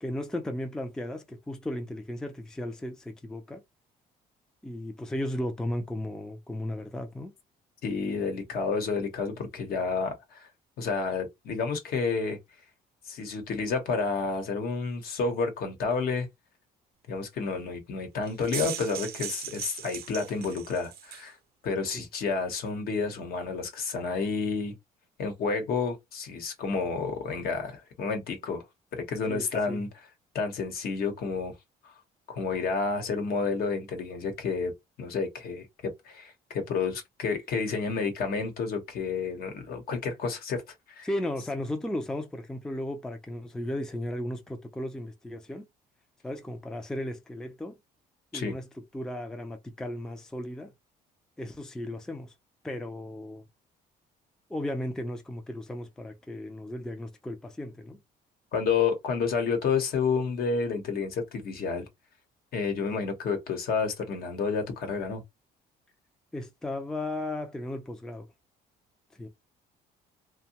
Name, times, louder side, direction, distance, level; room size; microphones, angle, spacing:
voice 1, 0.0-3.6 4.6-7.3 21.9-22.0 29.3-29.8 41.0-45.7 46.2-47.8 48.3-48.7 48.9-50.7 51.4-52.3 52.6-53.4 54.5-58.0 66.3-68.3 69.2-69.3, left 1 dB, 5° left, 0.4 m, -35 dB
voice 2, 7.8-10.5 10.8-12.4 13.0-16.3 17.1-21.4 21.6-24.7 25.2-28.6 28.9-29.9 30.3-31.5 31.8-31.9 32.3-34.7 35.0-40.6 40.9-41.1 48.3-48.5 58.5-61.9 62.5-65.2, left 5 dB, 65° left, 1.0 m, -30 dB
sound 1, 18.2-21.3, right 10 dB, 65° right, 0.6 m, -38 dB
2.6 x 2.2 x 2.8 m
cardioid pair, 110°, 17 cm